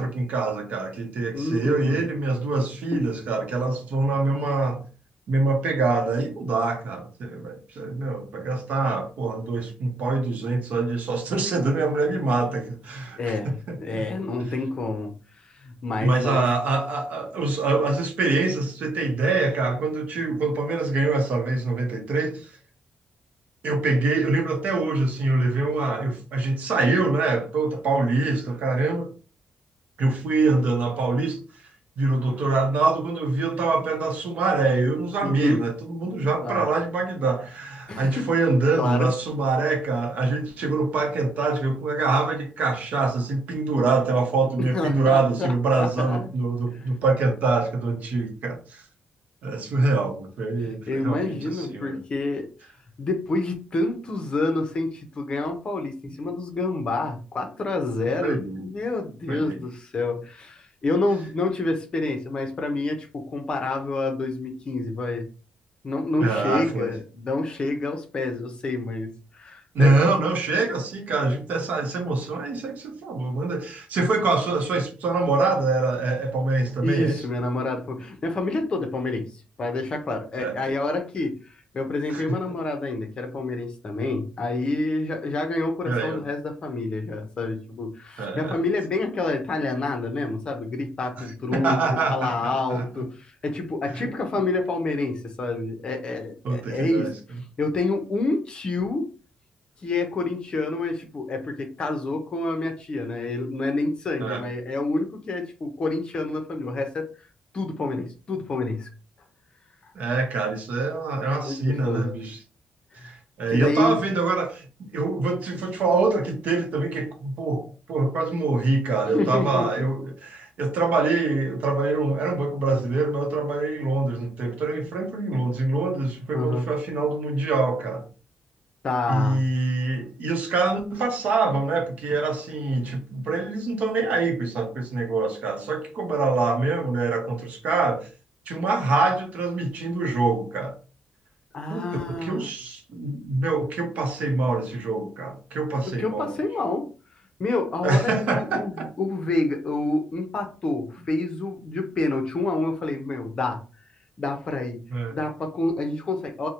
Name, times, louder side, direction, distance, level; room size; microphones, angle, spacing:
voice 1, 0.0-4.8 5.3-14.0 16.0-22.5 23.6-29.1 30.0-31.4 32.0-48.8 49.4-52.0 58.2-58.7 59.3-59.6 66.2-66.9 69.7-77.2 80.4-80.6 82.1-82.4 85.9-86.2 88.2-88.6 91.2-91.3 91.5-92.9 93.9-94.1 96.4-97.1 104.2-104.5 109.9-112.4 113.0-128.0 129.1-138.1 138.5-140.7 141.7-146.3 147.8-148.9 154.9-155.2, right 3 dB, 75° right, 0.6 m, -25 dB
voice 2, 1.3-2.0 2.9-3.1 13.2-15.1 15.4-16.4 35.2-35.6 36.4-36.6 37.9-38.3 38.8-39.1 44.7-46.3 46.7-46.9 50.6-52.5 53.0-65.3 65.8-69.9 76.8-79.3 79.6-91.8 92.1-97.1 97.6-99.1 99.8-107.1 107.5-108.9 111.3-112.2 113.5-113.9 119.1-119.7 126.3-126.6 128.8-129.4 141.5-142.5 146.0-146.9 147.4-153.6 154.2-154.8 155.1-156.5, left 2 dB, 35° left, 0.5 m, -28 dB
2.6 x 2.0 x 2.8 m
wide cardioid pair, 160°, 3 cm